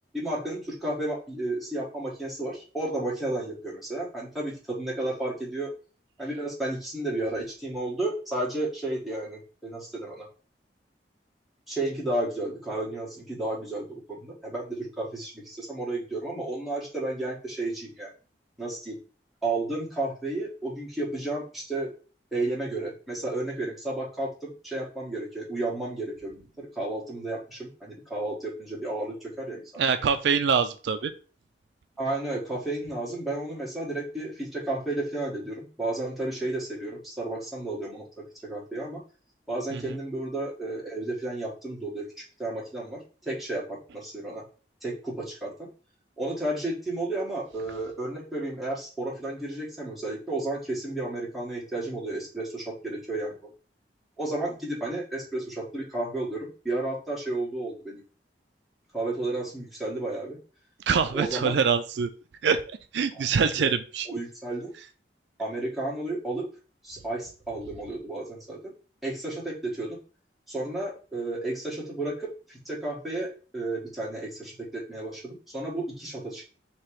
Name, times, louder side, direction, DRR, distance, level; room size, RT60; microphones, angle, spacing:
voice 1, 0.1-5.7 6.2-10.3 11.7-18.1 18.6-19.0 19.4-21.9 22.3-29.8 32.0-39.0 39.5-44.4 44.8-45.7 46.2-53.3 54.2-58.0 58.9-60.4 61.1-61.6 63.1-63.7 64.0-64.7 65.4-66.5 66.8-68.7 69.0-70.0 70.5-76.6, right 2 dB, ahead, -6 dB, 1.4 m, -32 dB
voice 2, 29.8-31.1 39.7-39.8 60.9-62.1 62.4-62.6 62.9-64.1, right 6 dB, 75° right, 9 dB, 0.4 m, -24 dB
3.1 x 2.9 x 4.6 m, 0.36 s
head